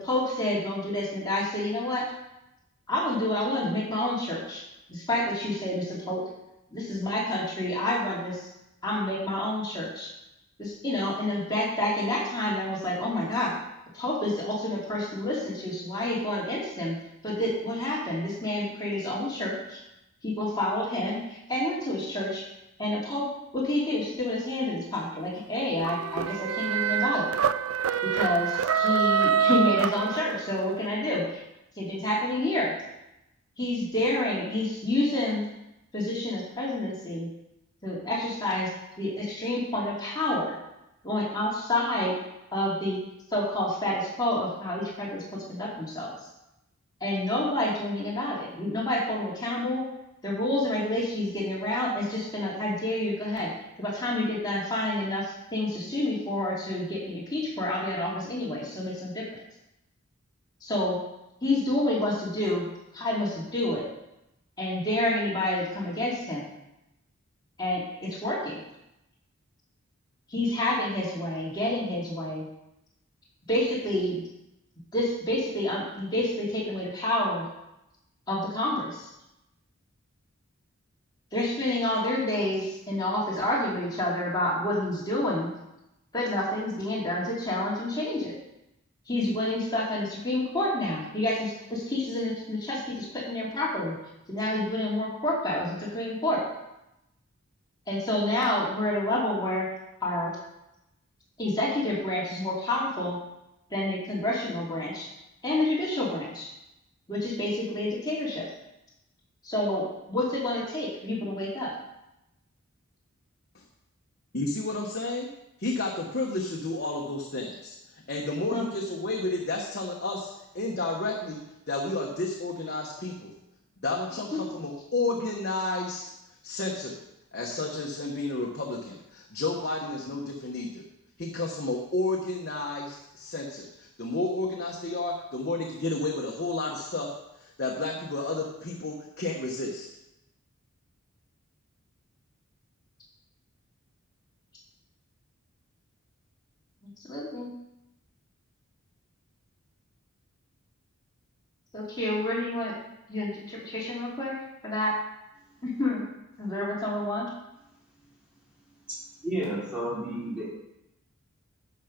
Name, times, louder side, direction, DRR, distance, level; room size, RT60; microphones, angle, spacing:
voice 1, 0.0-2.1 2.9-4.6 4.9-6.2 6.7-8.5 8.8-10.1 10.6-13.6 13.9-16.9 17.2-19.8 20.2-22.4 22.8-23.3 23.5-27.3 28.0-31.4 31.7-32.7 33.6-35.5 35.9-37.3 37.8-38.7 39.0-40.6 41.0-42.1 42.5-43.0 43.3-46.1 47.0-49.8 50.2-53.5 53.8-59.2 60.6-61.0 61.4-62.7 62.9-63.8 64.6-66.5 67.6-68.6 70.3-72.5 73.5-74.2 74.9-77.4 78.3-79.1 81.3-85.5 86.1-88.3 89.1-93.9 94.3-96.4 97.9-99.7 100.0-100.3 101.4-103.2 103.7-105.1 105.4-106.5 107.1-108.5 109.4-111.7 118.5-118.7 146.8-147.5 151.7-152.7 153.1-154.3 154.6-154.9 155.6-156.0 156.4-157.3, left 1 dB, 20° left, -5 dB, 2.6 m, -29 dB
sound 1, 25.8-30.6, right 7 dB, 80° right, 0.4 m, -25 dB
voice 2, 114.3-115.3 115.6-120.3 120.5-121.4 121.7-123.3 123.8-126.0 126.4-127.0 127.3-130.8 131.2-137.1 137.4-139.9, left 2 dB, 50° left, -1 dB, 1.2 m, -31 dB
voice 3, 159.2-160.5, right 1 dB, 5° right, -6 dB, 3.4 m, -31 dB
12.0 x 6.9 x 5.2 m, 0.89 s
head